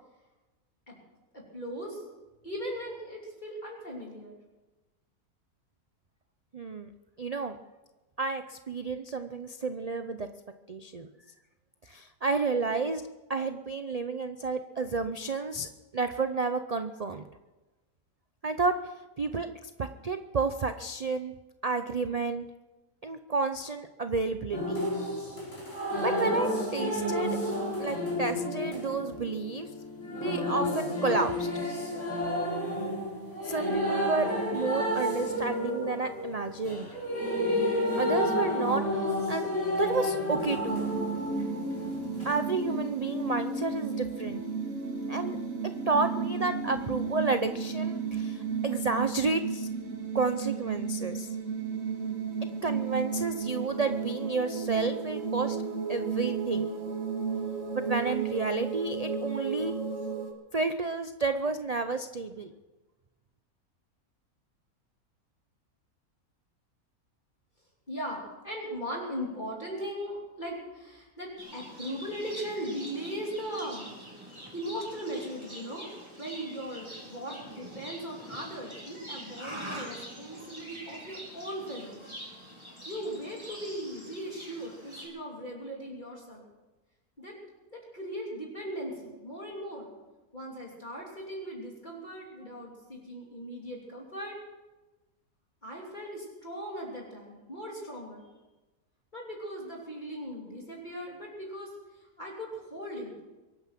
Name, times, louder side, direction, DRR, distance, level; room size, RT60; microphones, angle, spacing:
voice 1, 1.3-2.0 2.4-4.4 67.9-73.9 74.5-75.9 76.2-82.0 82.9-86.5 87.2-87.4 87.7-89.9 90.3-94.4 95.6-98.3 99.1-103.1, equal, 30° left, -2 dB, 3.3 m, -38 dB
voice 2, 6.5-6.9 7.2-7.6 8.2-10.3 10.7-11.1 11.9-13.0 13.3-15.7 15.9-17.2 18.4-18.7 19.2-21.3 21.6-22.4 23.0-24.9 26.0-27.4 27.8-29.7 30.1-31.5 33.4-37.0 38.0-40.9 42.2-44.5 45.1-45.4 45.6-49.7 50.1-51.3 52.6-55.6 55.9-56.6 57.7-59.7 60.5-62.5, right 3 dB, 45° right, 8 dB, 0.5 m, -31 dB
sound 1, 24.5-42.3 43.6-43.7, left 1 dB, 55° left, 5.0 m, -31 dB
sound 2, 40.7-60.3, right 5 dB, 60° right, 2.2 m, -33 dB
Livestock farm animals working animals, 71.4-85.1, right 1 dB, 20° right, 4.6 m, -45 dB
23.5 x 9.4 x 5.9 m, 1.1 s
omnidirectional pair, 1.5 m